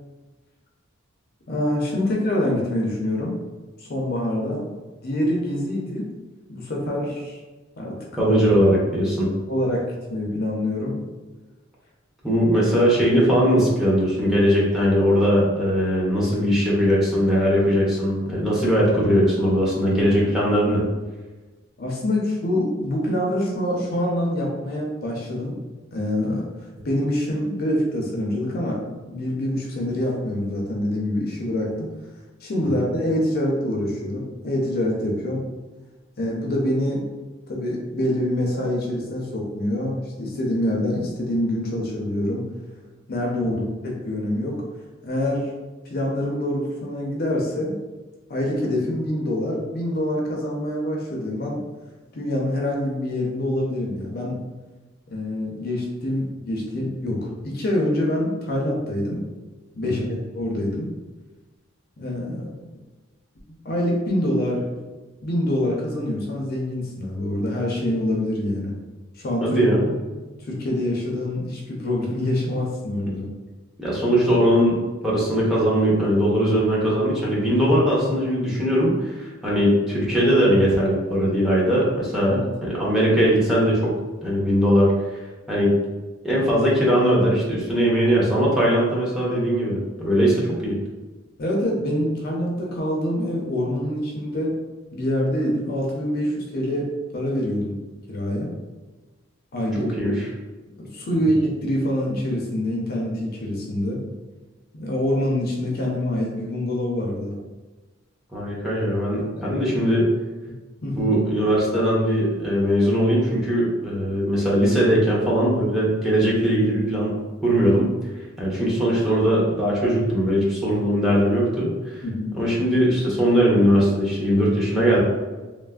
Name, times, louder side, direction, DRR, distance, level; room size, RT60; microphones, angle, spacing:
voice 1, 1.5-3.3 3.8-4.7 5.0-6.1 6.5-7.4 7.8-8.4 9.5-11.0 21.8-25.5 25.9-26.4 26.8-31.9 32.4-35.4 36.2-37.0 37.5-42.5 43.1-44.6 45.0-45.5 45.9-47.7 48.3-51.6 52.1-54.4 55.1-59.2 59.7-60.9 62.0-62.5 63.5-64.7 65.2-68.7 69.2-69.6 70.4-73.3 82.3-82.5 91.4-94.6 94.9-97.8 98.1-98.5 99.5-99.9 100.8-104.0 104.7-107.3 109.4-109.8 110.8-111.1 122.0-122.3, left 1 dB, 50° left, -2 dB, 0.5 m, -25 dB
voice 2, 8.2-9.3 12.2-20.8 32.6-32.7 60.0-60.1 69.4-69.9 73.8-74.8 75.0-82.4 82.6-83.9 84.2-84.9 85.5-85.7 86.2-90.8 100.0-100.3 108.3-110.1 111.0-117.1 117.4-117.9 118.4-122.0 122.4-125.0, equal, ahead, -6 dB, 0.6 m, -20 dB
3.2 x 2.1 x 2.3 m, 1.2 s
head